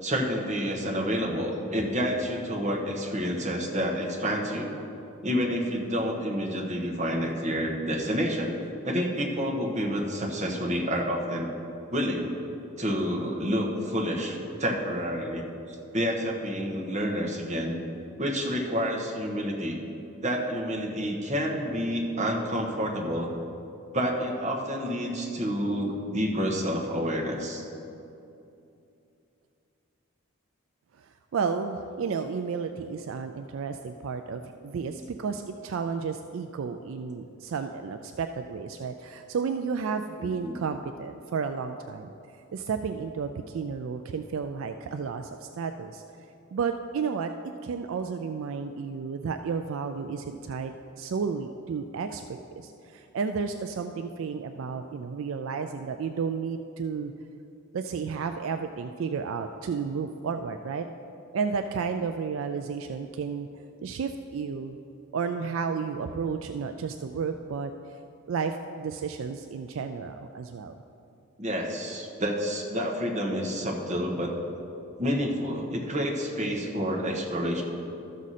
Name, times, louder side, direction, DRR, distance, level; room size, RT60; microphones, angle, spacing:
voice 1, 0.0-4.7 5.2-8.5 8.8-11.5 11.9-12.3 12.8-17.8 18.2-19.8 20.2-23.3 23.9-27.6 34.9-35.0 40.2-40.5 71.4-74.3 75.0-77.6, equal, 30° right, -1 dB, 1.1 m, -29 dB
voice 2, 31.0-42.1 42.5-46.0 46.5-47.3 47.6-57.1 57.7-60.9 61.3-63.5 63.8-64.8 65.1-67.7 68.3-70.8, right 5 dB, 65° right, 7 dB, 0.3 m, -32 dB
13.0 x 6.2 x 4.1 m, 2.7 s
head